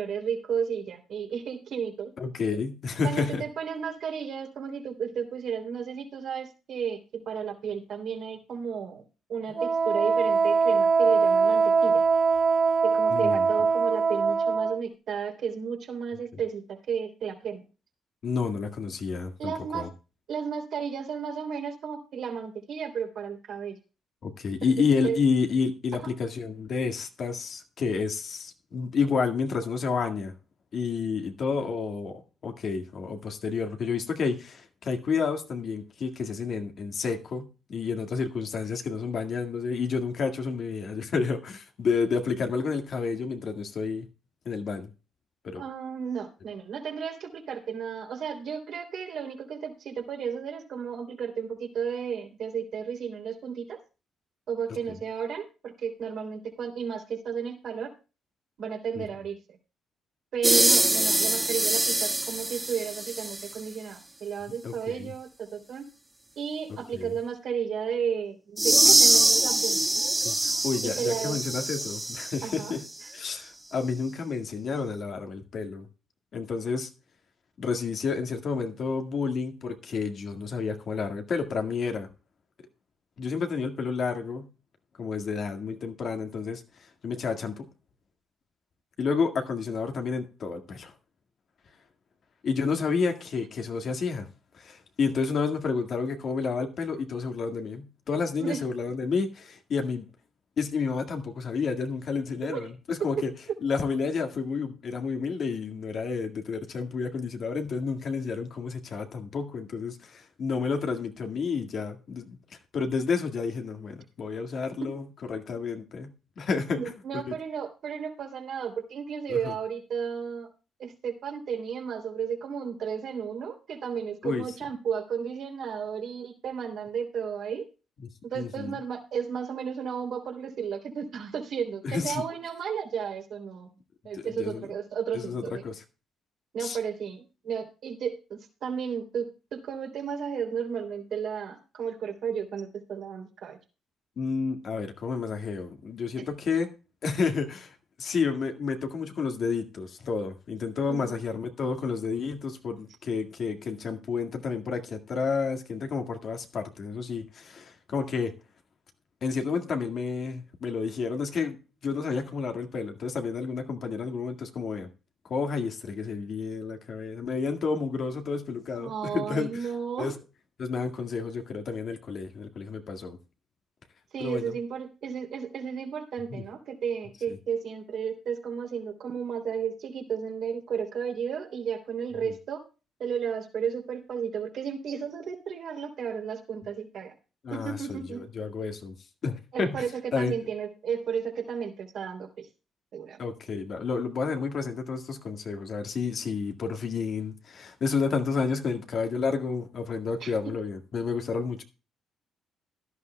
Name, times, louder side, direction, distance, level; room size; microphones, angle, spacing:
voice 1, 0.0-2.1 3.0-12.0 12.8-17.6 19.4-19.9 20.3-23.8 24.8-25.2 25.9-26.0 45.5-53.8 54.5-57.9 58.6-59.4 60.3-65.9 66.4-69.8 71.0-71.4 72.4-72.7 98.4-98.6 102.5-102.7 116.7-120.5 120.8-127.6 128.2-133.7 134.0-135.6 136.5-143.6 150.9-151.2 168.7-170.1 174.1-182.6 183.0-187.1 187.5-188.2 189.5-192.5 192.9-193.2 200.2-200.3, right 7 dB, 65° right, 3.1 m, -33 dB
voice 2, 2.2-3.4 13.1-13.5 18.2-19.9 24.2-30.3 30.7-44.1 44.4-44.9 45.4-45.6 58.9-59.0 64.6-65.1 66.9-67.1 70.2-72.8 73.1-75.9 76.3-76.9 77.6-82.1 83.2-84.5 85.0-87.7 89.0-90.9 92.4-94.3 94.6-100.0 100.6-103.3 103.6-112.4 112.7-117.3 119.3-119.5 124.2-124.4 128.3-128.7 131.8-132.2 134.1-134.6 135.1-135.8 136.6-136.8 144.2-146.7 147.0-158.3 159.2-161.6 161.8-164.9 165.2-169.5 170.0-170.1 170.6-173.2 174.2-174.6 176.3-176.4 187.4-188.9 189.2-189.8 190.1-190.3 193.2-201.6, left 5 dB, 60° left, 1.9 m, -30 dB
Wind instrument woodwind instrument, 9.6-14.8, right 5 dB, 35° right, 0.7 m, -22 dB
sound 1, 60.4-63.5 68.6-72.6, right 2 dB, 10° right, 1.6 m, -23 dB
16.5 x 11.5 x 2.3 m
cardioid pair, 90°, 0 cm